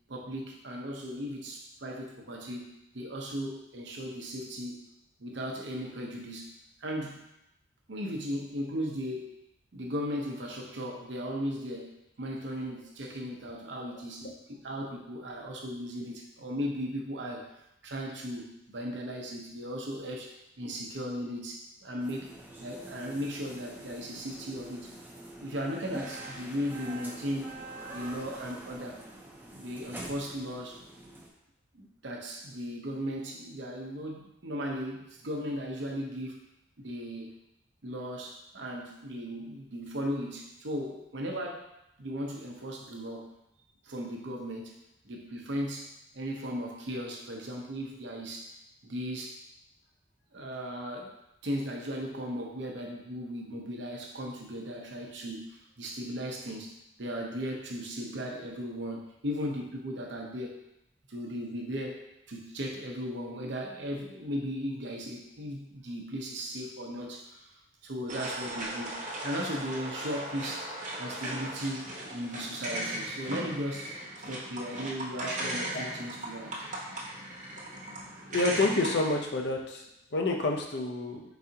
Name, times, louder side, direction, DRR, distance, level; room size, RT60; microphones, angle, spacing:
voice 1, 0.1-4.8 5.2-6.5 6.8-7.3 7.9-9.3 9.7-14.3 14.6-17.5 17.8-22.3 22.6-24.9 25.4-27.5 27.9-29.0 29.5-30.8 31.7-36.4 36.8-37.4 37.8-41.7 42.0-43.3 43.8-44.8 45.0-48.5 48.8-49.4 50.3-51.2 51.4-56.7 57.0-60.6 61.1-67.5 67.8-69.0 69.2-73.9 74.3-76.6, equal, 70° right, 1 dB, 0.8 m, -37 dB
sound 1, 22.0-31.3, right 1 dB, 10° right, 0.5 m, -45 dB
sound 2, 68.1-79.2, right 1 dB, 40° right, 0.9 m, -37 dB
voice 2, 78.3-79.8 80.1-81.2, left 2 dB, 60° left, 2 dB, 0.6 m, -28 dB
4.7 x 4.0 x 2.8 m, 0.84 s
head